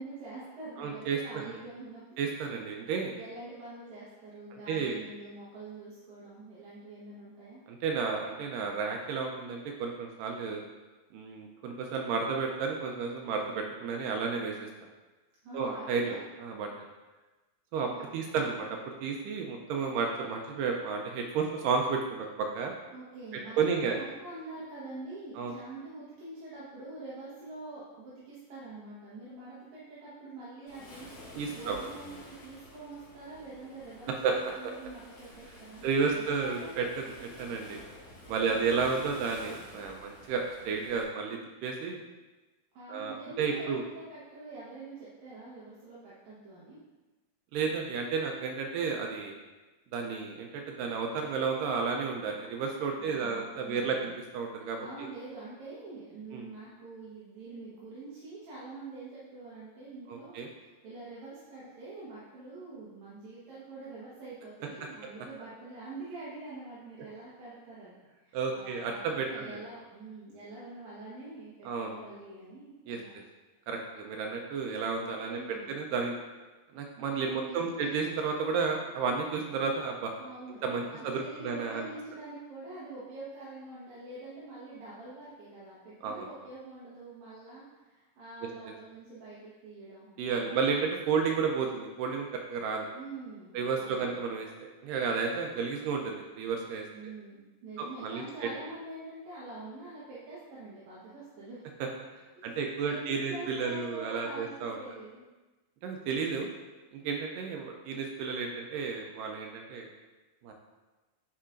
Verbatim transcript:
అవును. చేస్తారు. ఖాళీగా ఉన్నప్పుడు చేస్తానండి. అంటే, ఎలాంటి పనులు చేస్తారు? అంటే గార్డెనింగ్, మొక్కలను చూసుకోవడం ఇలాంటివేమైనా ఉంటాయా? అంటే నా అంటే నా ర్యాక్ ఎలా ఉంటుందంటే కొన్ని కొన్ని సార్లు హ్మ్. కొన్ని కొన్ని సార్లు మడత పెడతాను. కొన్ని కొన్ని సార్లు మడత పెట్టకుండానే అలానే వేసేస్తాను. సో, ఆహా! ఆ టైంలో బట్టలా? ఆ! బట్టలు. సో, అప్పుడు తీస్తానన్నమాట. అప్పుడు తీసి మొత్తం మడచ మడచ పె అంటే హెడ్‌ఫోన్స్‌లో సాంగ్స్ పెట్టుకుంటా ఒక పక్క. ఓకే. పెట్టుకొని మడత ఇంగ మడత అన్నారు కదండీ! అవును. చాలామంది ఉతికించేటప్పుడు రివర్స్‌లో ఉతికిస్తారనమాట. మీరు మడత పెట్టేటప్పుడు మళ్ళీ అది తీసుకురాం. బోర్డు మీదకి తీసుకొనొస్తారా? లేదంటే రివర్స్‌లోకెళ్ళి మడత పెట్టేస్తారా? రివర్స్‌లో పెట్టను పెట్టనండి. మళ్ళీ అది ఎలా ఉందో దాన్ని ఆహ్, మంచిగా స్ట్రెయిట్‌గా మళ్ళీ తిప్పేసి ఆహా! ఆహ్, అంటే ఎందుకు ఇప్పుడు రివర్స్‌లో పెట్టరు? ఎవరైనా చెప్పారా రివర్స్‌లో పెట్టొద్దు అని? లేదండి. అంటే నాకేంటంటే అది దాన్ని ఏంటంటే దాని అవతారం ఎలా ఉందో అలానే ఉండాలి. రివర్స్‌లో ఉంటే ఆహా! అదంతా వేరేలా నిజమే. కనిపిస్తా ఉంటది ఆ! కాబట్టి లేదు. అంటే హ్మ్. నాకు ఈ దీని మీ గురించి చాలామంది ఏం చెప్పేవారంటే, ఇంట్లో ఓకే. ఇలా రివర్స్ పెడితే బట్టలు మన జీవితాలు కూడా రివర్స్ అయిపోతాయి. అందుకే బట్టలు అందుకే అడిగానన్నమాట మీరెలా పెడతారని. ఓకే. ఆహ్, అట్లా అంటే పెట్టండి. ఎలా హ్మ్. ఎలా ఉన్నవి అలానే అవును. పెట్టుకోవాలి అని యెస్. అలా. యెస్. కరెక్ట్‌గా మీరన్నట్టు ఎలా ఉందో అలానే హ్మ్. పెడితేనే దాని నాకు మళ్ళీ ఆ! మొత్తం సెట్ నిజమే. చేసిన తర్వాత కూడా అవన్నీ చూసిన తర్వాత అబ్బా! అవును. ఇంత మంచిగా అంటే సదురుకున్నానా అనిపిస్తది. ఉపయోగించడానికి కూడా అది ఉపయోగకరంగా ఉండాలి. లేదంటే మళ్ళీ డబల్ వర్కే కదా! పెట్టినా అవును. ఉపయోగం ఉండదు. మళ్ళా ఆహ్, యెస్. యెస్. లోపల నుంచి బయటికి తీయడం తీయాలి. అలా మళ్ళేంటంటే ఫోల్డింగ్ కూడా పోతుంది. ఫోల్డింగ్ కూడా కరెక్ట్‌గా రాదు. హ్మ్. రివర్స్‌లో అవును. గనుక మనం వేస్తే. ఇంక అదంతా గలీజ్‌గా ఉంటుంది రివర్స్‌లో ఏస్తే. హ్మ్. సో, నిజమే. మళ్ళీ కానీ స్ట్రెయిట్ చాలామందేంటంటే అలా ఉన్నా అలా పెట్టేస్తారండి బద్ధకస్తులు. అంటే ఎక్కువగా ఎందుకు టీనేజ్ పిల్లలు చేస్తారో కూడా అలా చేస్తా వాళ్ళకే ఉంటారు. తెలీదు. అంటే వాళ్ళకి తెలీదు. ఇంకేంటంటే టీనేజ్ పిల్లలేంటంటే వాళ్ళేంటంటే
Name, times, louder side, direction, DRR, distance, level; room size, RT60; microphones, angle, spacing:
voice 1, 0.0-2.2 3.1-7.6 15.4-16.2 17.9-18.3 22.9-35.9 36.2-36.9 38.4-38.7 42.7-46.8 53.0-54.2 54.8-68.0 68.2-73.1 75.2-75.8 77.4-77.9 80.1-90.9 92.9-94.1 96.9-101.6 102.4-102.5 102.8-105.2, right 2 dB, 65° right, -8 dB, 2.1 m, -45 dB
voice 2, 0.8-1.4 2.2-3.1 4.7-5.0 7.7-10.6 11.1-14.7 15.5-16.7 17.7-22.7 23.6-24.0 25.4-25.5 31.4-31.8 34.1-34.3 35.8-36.9 37.2-37.8 38.3-42.0 42.9-43.8 47.5-49.3 49.9-54.9 56.3-56.5 60.1-60.5 68.3-69.6 71.7-72.0 72.9-73.0 73.7-76.2 76.7-80.1 80.6-81.9 86.0-86.3 88.6-88.7 90.2-92.9 93.5-94.5 94.8-96.8 97.8-98.5 102.4-104.8 105.8-106.5 106.9-109.9 110.4-110.5, right 5 dB, 80° right, 2 dB, 2.0 m, -32 dB
Waves surf, 30.7-41.0, left 1 dB, 70° left, 3.8 m, -50 dB
9.9 x 4.7 x 2.5 m, 1.2 s
omnidirectional pair, 4.2 m